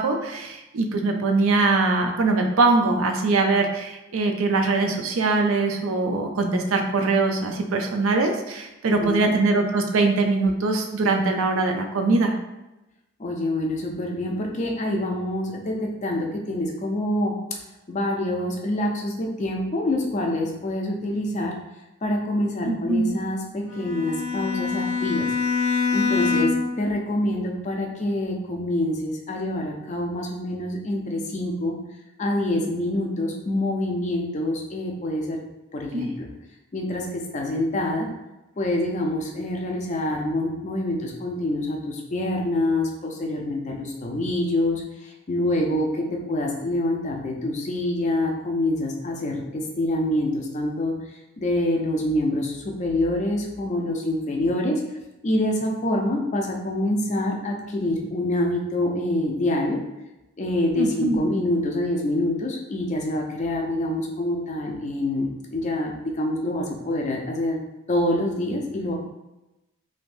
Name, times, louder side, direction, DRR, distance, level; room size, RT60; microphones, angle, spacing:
voice 1, 0.0-12.3 22.6-23.1 35.9-36.1 60.8-61.2, right 3 dB, 65° right, 4 dB, 0.4 m, -22 dB
voice 2, 8.9-9.3 13.2-17.3 17.9-21.5 22.0-25.3 25.9-26.5 26.8-31.7 32.2-35.4 35.7-36.3 36.7-38.1 38.6-50.9 51.4-54.8 55.2-59.8 60.4-67.6 67.9-68.9, left 1 dB, 35° left, 0 dB, 0.4 m, -26 dB
Bowed string instrument, 23.7-26.8, left 5 dB, 80° left, 0.6 m, -25 dB
3.3 x 2.6 x 2.5 m, 0.98 s
head